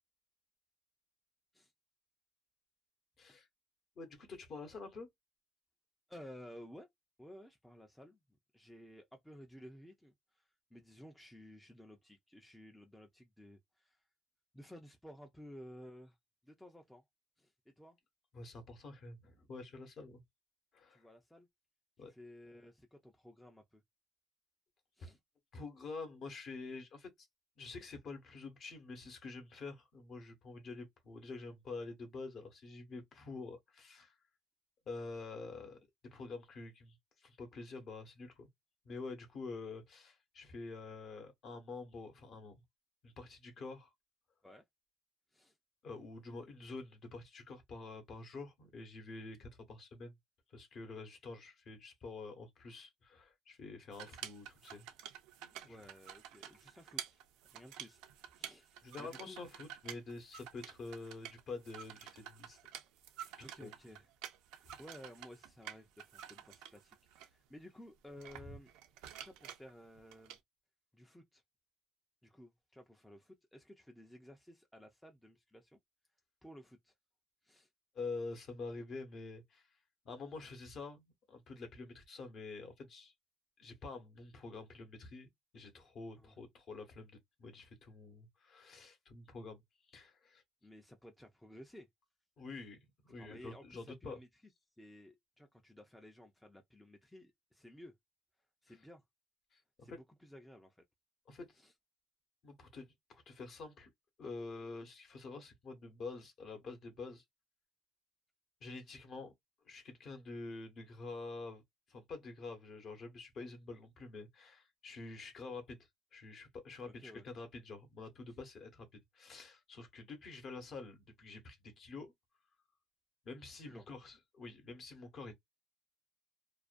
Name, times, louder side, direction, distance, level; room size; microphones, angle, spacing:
voice 1, 4.0-5.1 18.3-20.2 20.7-21.0 22.0-22.1 25.0-25.2 25.5-27.3 27.6-34.1 34.9-35.8 36.1-37.0 37.2-38.5 38.8-42.6 43.0-43.9 45.8-50.1 50.5-54.9 55.4-55.8 58.8-62.6 63.4-63.7 68.5-68.6 77.9-79.6 80.0-83.1 83.6-85.3 85.5-89.6 89.9-90.4 92.4-92.8 93.1-94.2 99.5-99.6 99.9-100.0 101.3-101.5 102.4-103.9 104.2-107.2 108.6-109.3 109.6-111.6 111.9-115.8 116.1-122.1 123.2-125.3, left 3 dB, 45° left, 0.9 m, -47 dB
voice 2, 6.1-6.9 7.2-8.2 8.5-14.0 14.5-16.2 16.4-17.0 17.4-18.0 20.9-21.5 22.0-23.8 25.0-25.2 44.4-44.6 45.3-45.6 55.7-57.2 57.5-58.0 58.3-59.4 63.4-64.1 64.6-68.7 69.2-70.4 70.9-71.4 72.2-75.8 76.4-76.9 77.4-77.7 86.2-86.4 90.6-91.9 93.1-94.3 94.8-97.9 98.6-99.0 99.8-100.8 101.6-101.7 116.9-117.2 123.6-123.9, left 1 dB, 5° left, 0.4 m, -55 dB
sound 1, 53.9-67.3 68.2-70.4, right 10 dB, 85° right, 0.4 m, -50 dB
2.4 x 2.2 x 2.5 m
cardioid pair, 140°, 0 cm